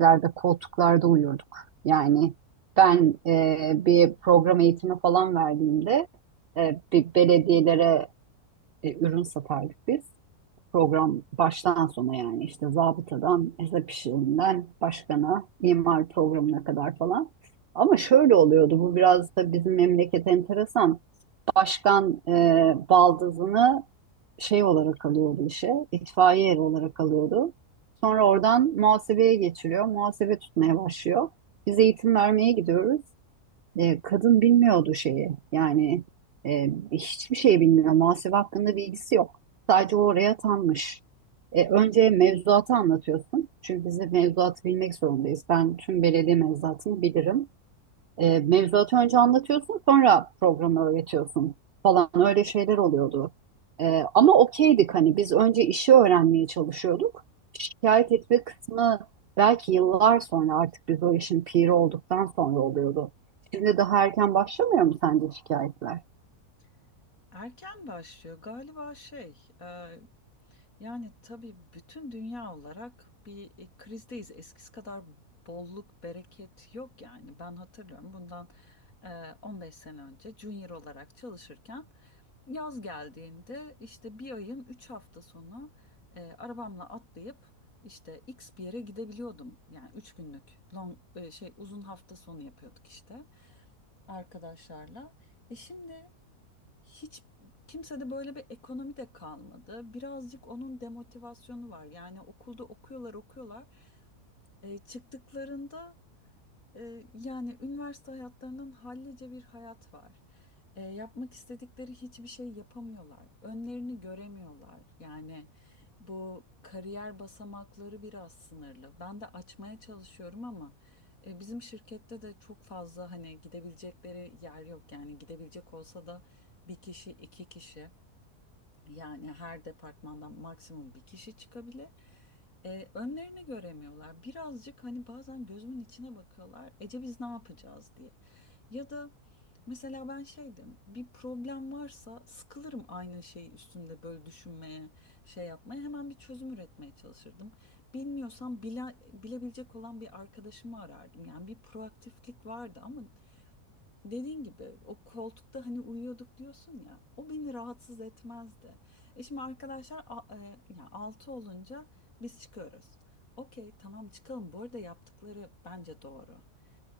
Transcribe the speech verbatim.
koltuklarda uyurduk. Yani ben e, bir program eğitimi falan verdiğimde e, bir belediyelere e, ürün satardık biz. Program baştan sona yani işte zabıtadan, hesap işlerinden başkana, imar programına kadar falan. Ama şöyle oluyordu, bu biraz da bizim memleket enteresan. Başkan e, baldızını şey olarak alıyordu işe, itfaiye eri olarak alıyordu. Sonra oradan muhasebeye geçiriyor, muhasebe tutmaya başlıyor. Biz eğitim vermeye gidiyoruz. E, kadın bilmiyordu şeyi, yani e, hiçbir şey bilmiyor, muhasebe hakkında bilgisi yok. Sadece oraya atanmış. E, önce mevzuatı anlatıyorsun. Çünkü biz de mevzuatı bilmek zorundayız. Ben tüm belediye mevzuatını bilirim. E, mevzuatı önce anlatıyorsun, sonra programı öğretiyorsun falan, öyle şeyler oluyordu. E, ama okeydik, hani biz önce işi öğrenmeye çalışıyorduk. Şikayet etme kısmı belki yıllar sonra, artık biz o işin piri olduktan sonra oluyordu. Şimdi daha erken başlamıyor mu sence şikayetler? Erken başlıyor galiba şey. e, Yani tabii bütün dünya olarak bir e, krizdeyiz. Eskisi kadar bolluk, bereket yok yani. Ben hatırlıyorum bundan e, on beş sene önce junior olarak çalışırken yaz geldiğinde işte bir ayın üç hafta sonu e, arabamla atlayıp işte X bir yere gidebiliyordum. Yani üç günlük long e, şey uzun hafta sonu yapıyorduk işte arkadaşlarla. E şimdi hiç kimsede böyle bir ekonomi de kalmadı. Birazcık onun demotivasyonu var. Yani okulda okuyorlar okuyorlar. E, çıktıklarında e, yani üniversite hayatlarının hallice bir hayat var. E, yapmak istedikleri hiçbir şey yapamıyorlar. Önlerini göremiyorlar. Yani bu kariyer basamakları biraz sınırlı. Ben de açmaya çalışıyorum ama e, bizim şirkette de çok fazla hani gidebilecekleri yer yok. Yani gidebilecek olsa da bir kişi, iki kişi, yani her departmandan maksimum bir kişi çıkabilir. Ee, önlerini göremiyorlar. Birazcık hani bazen gözümün içine bakıyorlar. Ece biz ne yapacağız diye. Ya da mesela ben şeydim, bir problem varsa sıkılırım aynı şey üstünde böyle düşünmeye, şey yapmaya. Hemen bir çözüm üretmeye çalışırdım. Bilmiyorsam bile, bilebilecek olan bir arkadaşımı arardım. Yani bir proaktiflik vardı ama dediğin gibi o koltukta hani uyuyorduk diyorsun ya, o beni rahatsız etmezdi. E şimdi arkadaşlar a- e, yani altı olunca biz çıkıyoruz. Okey tamam çıkalım. Bu arada yaptıkları bence doğru.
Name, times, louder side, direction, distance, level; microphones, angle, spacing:
voice 1, 0.0-2.3 2.8-6.1 6.6-8.1 8.8-10.0 10.7-17.3 17.8-21.0 21.6-23.8 24.4-27.5 28.0-31.3 31.7-33.0 33.8-36.0 36.4-39.3 39.7-41.0 41.5-47.5 48.2-51.5 51.8-53.3 53.8-57.1 57.5-59.0 59.4-63.1 63.5-66.0, right 9 dB, 90° right, 0.5 m, -22 dB
voice 2, 67.3-70.1 70.5-82.2 82.5-85.7 86.1-87.4 87.8-93.7 94.1-95.1 95.5-96.1 96.9-104.0 104.6-106.0 106.7-110.5 110.8-127.9 128.8-132.3 132.6-139.1 139.7-153.4 154.0-161.9 162.2-162.9 163.4-166.4, left 2 dB, 60° left, 6.0 m, -44 dB
omnidirectional pair, 1.6 m